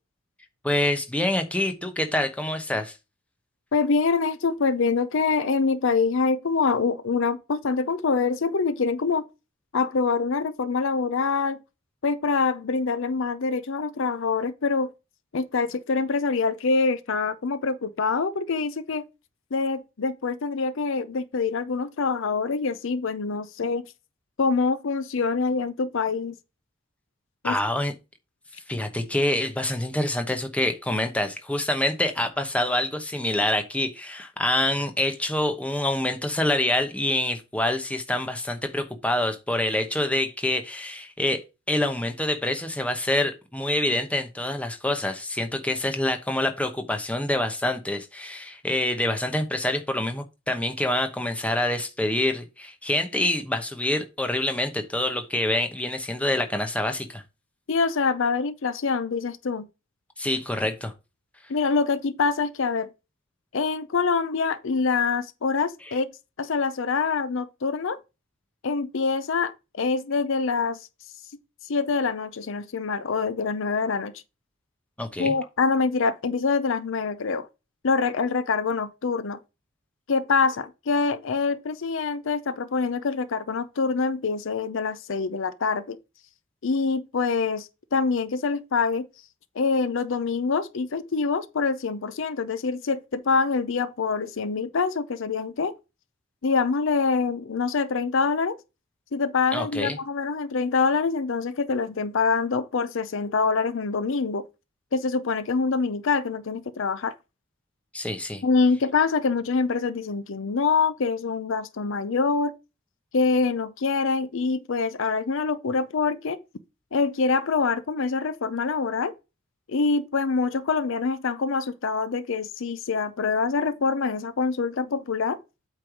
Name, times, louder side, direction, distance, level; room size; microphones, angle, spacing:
voice 1, 0.6-2.9 27.4-27.9 28.7-41.4 41.7-57.2 60.2-60.9 75.0-75.3 99.5-100.0 107.9-108.4, left 1 dB, 5° left, 0.9 m, -26 dB
voice 2, 3.7-9.2 9.7-11.6 12.0-14.9 15.3-19.0 19.5-23.8 24.4-26.4 27.4-27.6 57.7-59.7 61.5-62.9 63.5-66.1 66.4-68.0 68.6-70.8 71.6-74.1 75.2-77.5 77.8-79.4 80.1-86.0 86.6-89.1 89.6-95.7 96.4-98.6 99.1-104.4 104.9-107.1 108.4-112.5 113.1-116.4 116.9-119.1 119.7-125.4, left 4 dB, 65° left, 0.6 m, -25 dB
8.4 x 3.3 x 6.2 m
head